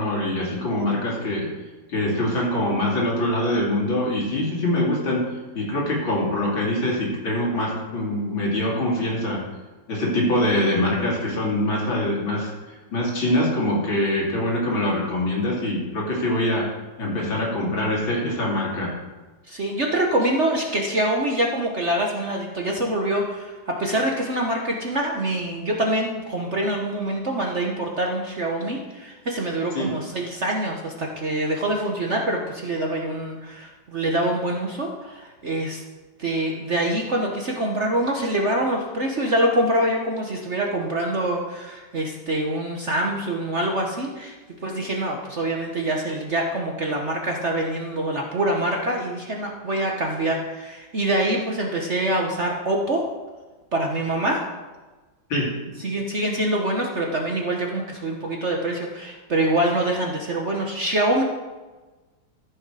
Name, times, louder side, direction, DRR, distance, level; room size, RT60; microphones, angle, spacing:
voice 1, 0.0-1.5 1.9-5.2 5.5-9.4 9.9-16.7 17.0-18.9 29.7-29.9 55.3-55.5, left 1 dB, 75° left, -3 dB, 3.6 m, -24 dB
voice 2, 19.5-35.8 36.2-44.3 44.6-53.1 53.7-54.4 55.8-61.2, right 1 dB, 45° right, 1 dB, 1.1 m, -25 dB
14.0 x 6.3 x 4.9 m, 1.2 s
omnidirectional pair, 2.2 m